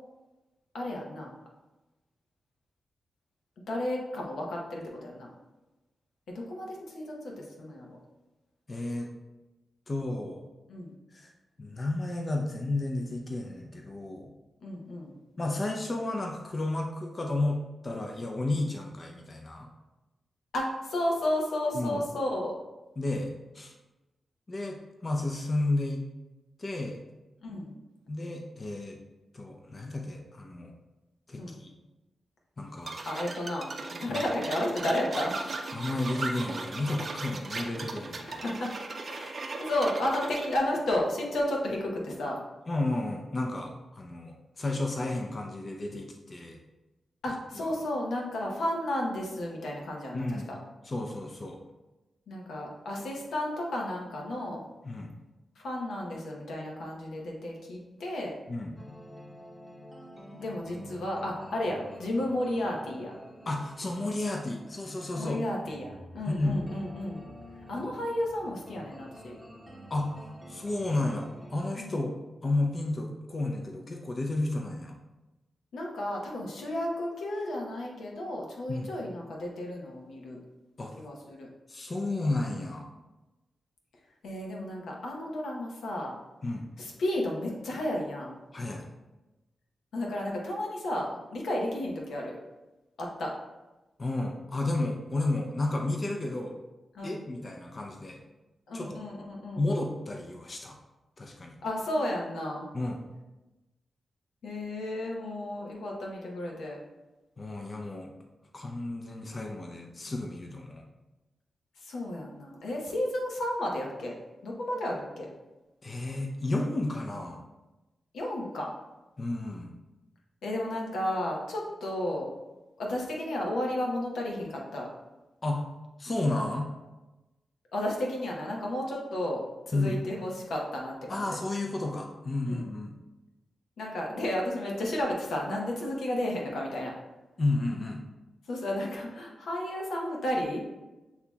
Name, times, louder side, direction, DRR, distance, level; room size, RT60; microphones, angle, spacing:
voice 1, 0.7-1.3 3.6-5.3 6.3-8.0 10.7-10.9 14.6-15.1 20.5-22.6 27.4-27.7 31.4-31.6 33.1-35.3 38.2-38.8 39.0-42.4 47.2-50.4 52.3-54.6 55.6-58.3 60.3-63.1 65.2-67.2 67.7-69.3 71.8-72.0 75.7-80.4 81.0-81.5 84.2-86.1 86.8-88.3 89.9-92.4 93.0-93.3 96.9-97.2 98.7-99.6 101.6-102.7 104.4-106.8 111.8-114.2 114.4-115.3 118.1-118.7 120.4-122.3 122.8-124.9 127.7-129.4 129.7-131.4 132.4-132.7 133.8-136.9 138.5-140.6, left 1 dB, 90° left, -1 dB, 0.9 m, -33 dB
voice 2, 8.7-9.1 9.9-10.4 11.1-11.3 11.6-14.3 15.4-19.7 21.7-22.1 23.0-23.7 24.5-26.0 26.6-27.0 28.1-29.0 29.3-30.7 31.3-31.7 32.6-33.0 34.1-34.2 35.7-38.4 42.7-46.6 47.6-47.7 50.1-50.5 50.8-51.6 54.8-55.1 58.5-58.7 63.5-65.4 66.3-66.6 69.9-70.2 70.5-72.1 72.4-75.0 78.7-78.9 80.8-80.9 81.7-82.9 86.4-86.7 88.5-88.8 94.0-96.6 97.0-98.2 98.7-99.0 99.6-100.8 101.2-101.6 102.7-103.0 107.4-108.1 108.5-110.8 115.8-117.4 119.2-119.7 125.4-125.6 126.0-126.7 129.7-130.0 131.1-133.0 137.4-138.0, left 2 dB, 40° left, 1 dB, 0.6 m, -32 dB
sound 1, 32.9-40.6, right 3 dB, 50° right, 0.6 m, -37 dB
sound 2, 58.8-71.5, equal, ahead, 0.8 m, -48 dB
7.8 x 2.8 x 2.3 m, 1.1 s
cardioid pair, 70°, 0 cm